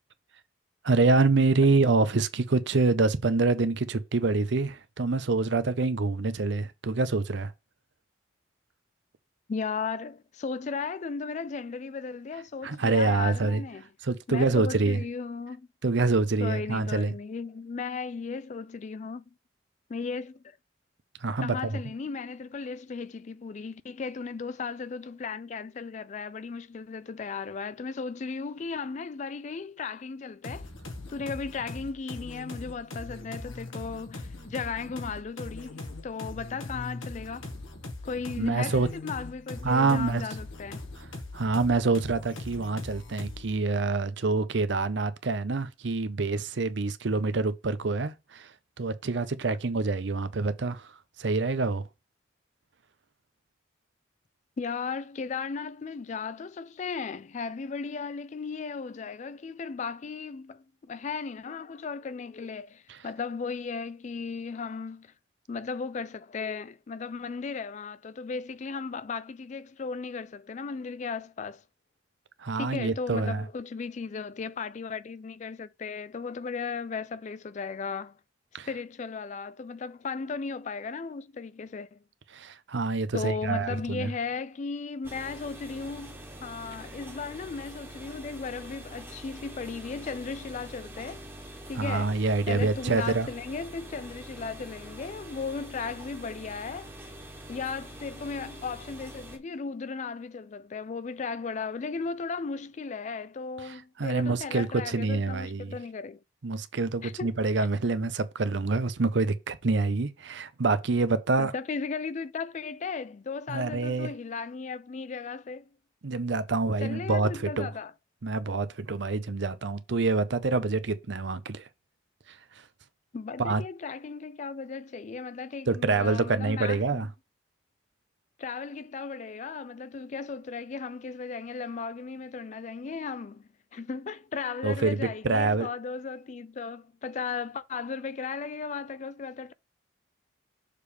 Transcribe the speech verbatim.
अरे यार, मेरी ऑफिस की कुछ दस पंद्रह दिन की छुट्टी पड़ी थी। तो मैं सोच रहा था कहीं घूमने चले। तू क्या सोच रहा है? यार, सोच रहा है? तूने तो मेरा जेंडर ही बदल दिया। सोच अरे लिया यार, यार सॉरी। मैंने। सोच तू मैं क्या सोच सोच रही है? रही हूँ। तू क्या सोच रही है, कोई नहीं, कहाँ कोई चले? नहीं। मैं ये सोच रही हूँ। मैं ये हाँ हाँ, कहाँ बता चले? बता। नहीं, मैंने तेरे को लिस्ट भेजी थी पूरी। ठीक है, तूने दो साल से तो तू प्लान कैंसिल कर रहा है। बड़ी मुश्किल से तो तैयार हुआ है। तो मैं सोच रही हूँ कि हम ना इस बारी कहीं ट्रैकिंग चलते हैं। तूने कभी ट्रैकिंग की नहीं है, मुझे बहुत पसंद है। तो तेरे को जगहें घुमा लूँ थोड़ी। तो बता कहाँ चलेगा। कोई मैं है तेरे सोच दिमाग में कोई प्लेस हाँ जहाँ हम मैं जा सकते हैं? हाँ मैं सोच रहा था कि वहाँ चलते हैं कि अ, जो केदारनाथ का है ना, कि बेस से बीस किलोमीटर ऊपर को है। तो अच्छी खासी ट्रैकिंग हो जाएगी वहाँ पे, बता। सही रहेगा वो? यार, केदारनाथ में जा तो सकते हैं, है भी बढ़िया। लेकिन ये हो जाएगा कि फिर बाकी है नहीं ना वहाँ कुछ और करने के लिए। मतलब वही है कि हम मतलब वो कर सकते हैं। मतलब मंदिर है वहाँ तो तो बेसिकली हम बा, बाकी चीजें एक्सप्लोर नहीं कर सकते ना मंदिर के आसपास। ठीक हाँ, है, ये तो तो है। मतलब कुछ भी चीजें होती है, पार्टी वार्टीज नहीं कर सकते। तो वो तो बढ़िया वैसा प्लेस हो जाएगा, स्पिरिचुअल वाला। तो मतलब फन तो नहीं हो पाएगा ना उस तरीके से। हाँ, ये तो सही तो कहा यार मतलब ये तूने। है कि मैं सोच रही हूँ, हाँ इस बार ना मैं सोच रही हूँ, देख बर्फ भी अच्छी सी पड़ी हुई है। चंद्रशिला चलते हैं। ठीक है, हाँ, ये आइडिया भी पहले अच्छा है तुंगनाथ तेरा। चलेंगे फिर चंद्रशिला चलेंगे। वो ट्रैक भी बढ़िया है। या तेरे को मैं ऑप्शन दे सकती हूँ कि रुद्रनाथ भी चल सकते हैं। वो भी ट्रैक बड़ा, लेकिन वो थोड़ा मुश्किल है। तो अरे, तेरा तो पहला मुश्किल कुछ ट्रैक है नहीं तो है इतना मुश्किल तो भाई। नहीं करेगी। मुश्किल तो कुछ नहीं पड़ेगा मेरे लिए, मैं सब कर लूँगा, उसमें कोई दिक्कत नहीं आएगी। बाकी ये बता। अच्छा, फिजिकली तो इतना फिट है, दो साल से तो तू अरे, हिला नहीं है अपनी जगह से। जिम जाता हूँ भाई, मैं चल लेगा तू बहुत इतना फिट हूँ। ज्यादा? मैं बहुत फिट हूँ भाई, जिम जाता हूँ। तू ये बता, तेरा बजट कितना है वहाँ के लिए? बजट पाँच। या ट्रैकिंग का क्या बजट चाहिए? मतलब तो ठीक ट्रैवल तो अ, करना मतलब ही पड़ेगा। मैक्स ट्रैवल कितना पड़ेगा? मतलब तू क्या सोच रहा है कि हम किस में जाएंगे? लंबागिनी में थोड़ी ना जाएंगे हम। तो ट्रैवलर में फिर भी जाएंगे। ट्रैवल। सौ, दो सौ, तीन सौ, पचास, पाँच सौ रुपये किराया लगेगा वहां तक। उसके बाद तो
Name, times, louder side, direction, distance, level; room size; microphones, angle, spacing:
voice 1, 0.8-7.5 12.6-13.6 14.0-15.0 15.8-17.1 21.2-21.7 38.4-38.9 39.6-40.2 41.3-48.5 48.8-50.9 51.2-51.8 72.4-73.4 78.5-78.7 82.3-84.1 91.8-93.3 103.6-105.8 106.4-111.5 113.5-114.1 116.0-117.7 118.2-121.7 123.4-123.6 125.7-127.1 134.6-135.7, right 3 dB, 65° right, 0.6 m, -26 dB
voice 2, 9.5-13.8 14.3-15.7 16.4-19.2 19.9-20.6 21.4-30.7 31.1-37.6 38.0-40.9 54.6-65.1 65.5-71.6 72.5-78.2 78.7-82.0 83.1-91.3 91.7-96.9 97.5-106.2 107.0-107.7 111.4-115.6 116.8-117.9 123.1-127.1 128.4-139.5, left 5 dB, 35° left, 0.3 m, -36 dB
sound 1, 30.4-43.6, left 2 dB, 85° left, 1.7 m, -40 dB
sound 2, 85.0-99.4, right 1 dB, 10° right, 1.2 m, -45 dB
6.6 x 3.4 x 5.0 m
head